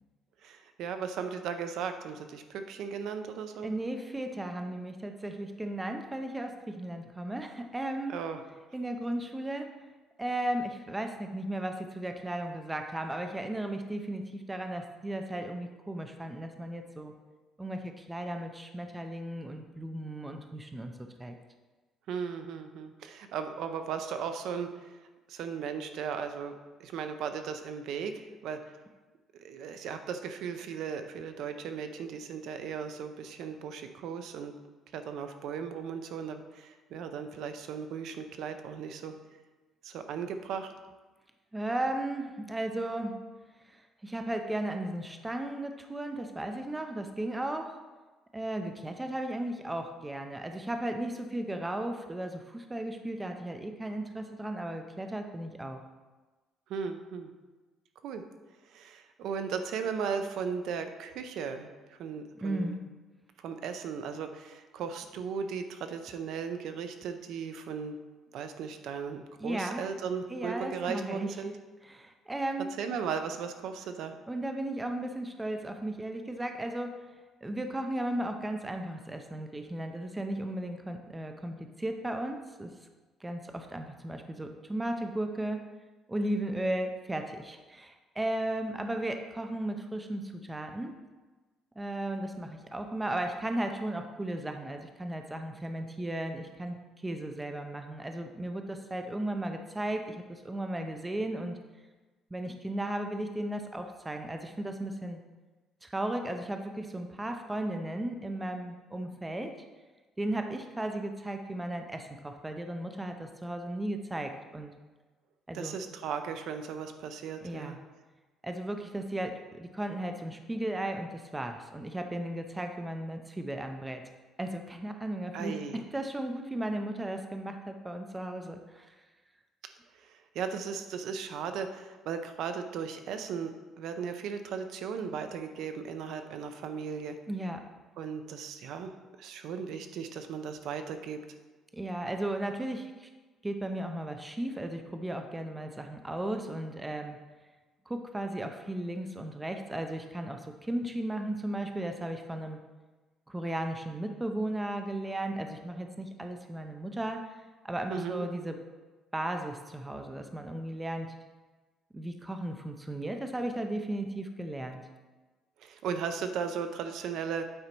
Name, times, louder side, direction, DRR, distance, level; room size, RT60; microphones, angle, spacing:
voice 1, 0.4-3.7 8.1-8.4 22.1-25.0 25.3-26.5 26.8-28.7 29.3-34.5 34.9-39.2 39.8-40.7 56.7-57.3 58.0-58.2 58.7-62.7 63.4-67.9 68.3-71.5 72.8-74.2 115.5-117.8 125.3-125.8 129.9-137.2 138.0-138.9 139.2-141.2 157.9-158.3 165.6-167.4, right 6 dB, 65° right, 8 dB, 0.6 m, -36 dB
voice 2, 3.6-8.1 8.7-9.7 10.2-17.1 17.6-21.3 41.5-43.2 43.7-47.8 48.3-55.8 62.4-62.8 69.4-69.8 70.3-71.3 71.8-72.7 74.3-77.1 77.4-82.7 83.2-85.6 86.1-90.9 91.8-96.8 97.0-101.6 102.3-105.2 105.8-109.5 110.2-114.7 115.5-115.8 117.4-117.8 118.4-124.0 124.4-129.0 137.3-137.6 141.7-143.1 143.4-147.2 147.9-152.6 153.3-157.4 157.6-158.6 159.1-161.1 161.9-164.8, right 1 dB, 10° right, 5 dB, 0.4 m, -35 dB
8.7 x 4.0 x 4.5 m, 1.3 s
cardioid pair, 165°, 0 cm